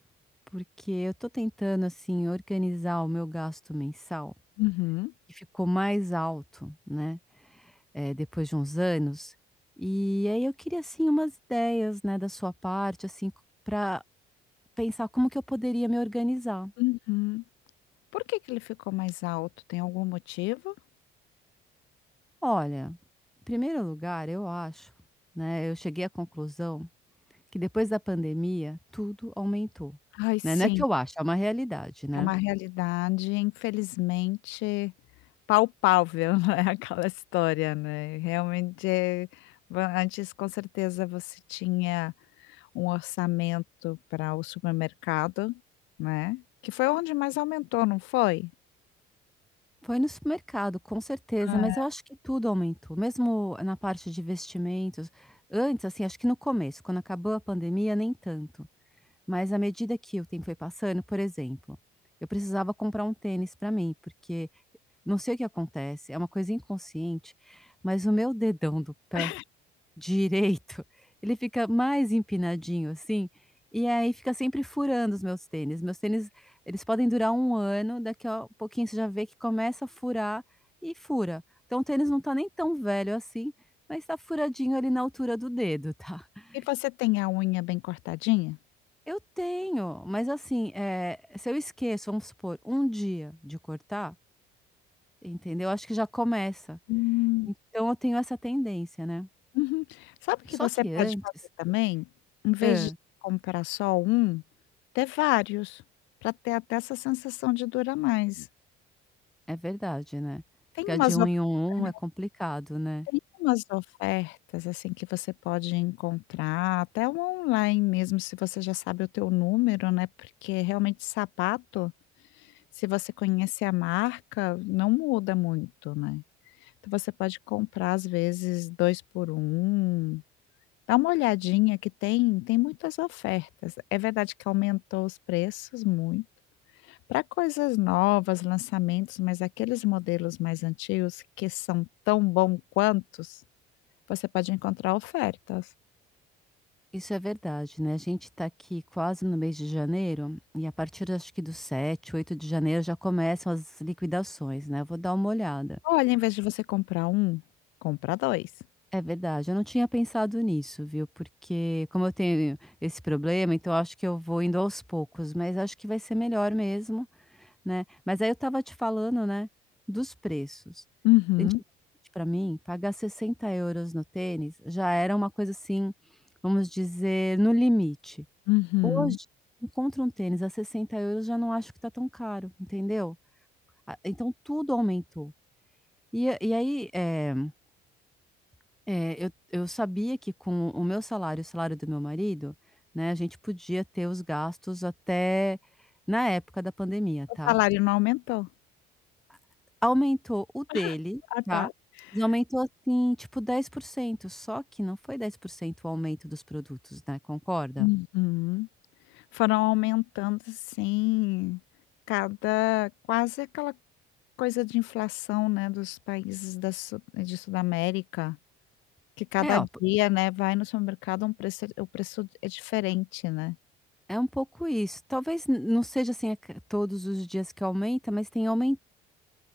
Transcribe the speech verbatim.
Porque eu tô tentando, assim, organizar o meu gasto mensal, Uhum. e ficou mais alto, né, eh, depois de uns anos, e aí eu queria, assim, umas ideias, né, da sua parte, assim, para pensar como que eu poderia me organizar. Uhum. Por que que ele ficou mais alto? Tem algum motivo? Olha, em primeiro lugar, eu acho, né, eu cheguei à conclusão que depois da pandemia tudo aumentou, Ai, né, não é que sim, eu acho, é uma realidade, é né. uma realidade, infelizmente, palpável, né, aquela história, né. Realmente, eh, va antes, com certeza, você tinha um orçamento para o supermercado, né, que foi onde mais aumentou, não foi? Foi no supermercado, com certeza, mas eu É. acho que tudo aumentou, mesmo na parte de investimentos. Antes, assim, acho que no começo, quando acabou a pandemia, nem tanto. Mas à medida que o tempo foi passando, por exemplo, eu precisava comprar um tênis para mim, porque não sei o que acontece, é uma coisa inconsciente, mas o meu dedão do pé direito, ele fica mais empinadinho, assim, e aí fica sempre furando os meus tênis. Meus tênis, eles podem durar um ano, daqui a pouquinho você já vê que começa a furar e fura. Então o tênis não tá nem tão velho assim, mas tá furadinho ali na altura do dedo, tá. E você tem a unha bem cortadinha? Eu tenho, mas assim, eh, se eu esqueço, vamos supor, um dia de cortar, entendeu, acho que já começa. Hum. Então eu tenho essa tendência, né. Uhum. Sabe o que Só você que pode fazer antes também? Em vez de hã. comprar só um, ter vários, para ter até essa sensação de durar mais. É verdade, né. Tem Ficar de umas um em um um é complicado, né. Tem umas ofertas, assim, que você pode encontrar, até um online mesmo, se você já sabe o teu número, né, porque realmente sapato, se você conhece a marca, não muda muito, né. Então você pode comprar, às vezes, dois por um. Dá uma olhadinha que tem tem muitas ofertas. É verdade que aumentou os preços muito. Para coisas novas, lançamentos, mas aqueles modelos mais antigos que são tão bom quantos, você pode encontrar ofertas. Isso é verdade, né, a gente tá aqui quase no mês de janeiro, e a partir acho que do sete, oito de janeiro já começam as liquidações, né, eu vou dar uma olhada. Olha, em vez de você comprar um, compra dois. É verdade, eu não tinha pensado nisso, viu, porque como eu tenho esse problema, então acho que eu vou indo aos poucos, mas acho que vai ser melhor mesmo, né. Mas aí eu estava te falando, né, dos preços. Uhum. Antigamente, pra mim, pagar sessenta euros no tênis já era uma coisa assim, vamos dizer, no limite. Uhum. Hoje, encontro um tênis a sessenta euros já não acho que tá tão caro, entendeu? Ah, então tudo aumentou. E a e aí, eh eh, eu eu sabia que com o meu salário e o salário do meu marido, né, a gente podia ter os gastos até na época da pandemia, O tá. salário não aumentou? Aumentou o dele, Ah, tá. tá, e aumentou, assim, tipo dez por cento, só que não foi dez por cento o aumento dos produtos, né, concorda? Uhum. Foram aumentando, assim, cada quase aquela coisa de inflação, né, dos países da Su de Sudamérica, que É, cada ó, dia, né, vai no supermercado um preço o preço é diferente, né. é um pouco isso. Talvez n não seja assim a ca todos os dias que aumenta, mas tem aumentado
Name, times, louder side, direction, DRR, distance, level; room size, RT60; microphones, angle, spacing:
voice 1, 0.5-4.3 5.4-7.2 7.9-9.3 9.8-13.3 13.7-14.0 14.8-16.7 22.4-23.0 23.5-24.9 25.3-26.9 27.5-30.0 30.4-32.3 49.8-55.1 55.5-58.7 59.3-61.6 62.3-63.9 64.3-64.5 65.1-69.3 70.0-70.8 71.2-73.3 73.7-76.3 76.7-80.4 80.8-81.4 81.7-83.5 83.9-86.6 89.1-94.1 95.2-96.8 97.7-99.3 100.6-101.2 102.6-102.9 109.5-110.4 110.9-113.1 146.9-155.8 158.9-167.1 167.6-169.5 169.9-170.8 171.4-171.5 172.1-175.9 176.4-178.2 178.8-179.2 179.8-183.2 183.9-185.3 186.1-187.5 188.9-192.5 192.9-195.6 196.1-197.5 199.8-201.2 201.5-201.7 202.1-207.9 219.4-219.7 224.1-228.8, equal, ahead, 1.4 m, -29 dB
voice 2, 4.6-5.1 16.8-17.4 18.1-20.7 30.1-30.8 32.1-34.9 35.5-39.3 39.7-41.2 41.5-42.1 42.7-45.6 46.0-48.5 51.5-51.8 69.1-69.4 86.5-88.6 96.9-97.5 99.5-101.3 101.6-102.1 102.4-102.9 103.2-104.4 104.9-105.8 106.2-108.5 110.8-111.3 111.8-111.9 113.1-121.9 122.8-126.2 126.8-130.2 130.9-136.2 137.1-143.4 144.1-145.7 155.8-157.4 157.8-158.5 171.0-171.6 178.5-179.2 197.4-198.5 200.7-200.9 201.3-201.7 207.8-208.7 209.3-211.6 212.1-213.7 214.4-218.4 219.2-223.6, left 22 dB, 90° left, 1.6 m, -27 dB
open air
cardioid pair, 145°, 19 cm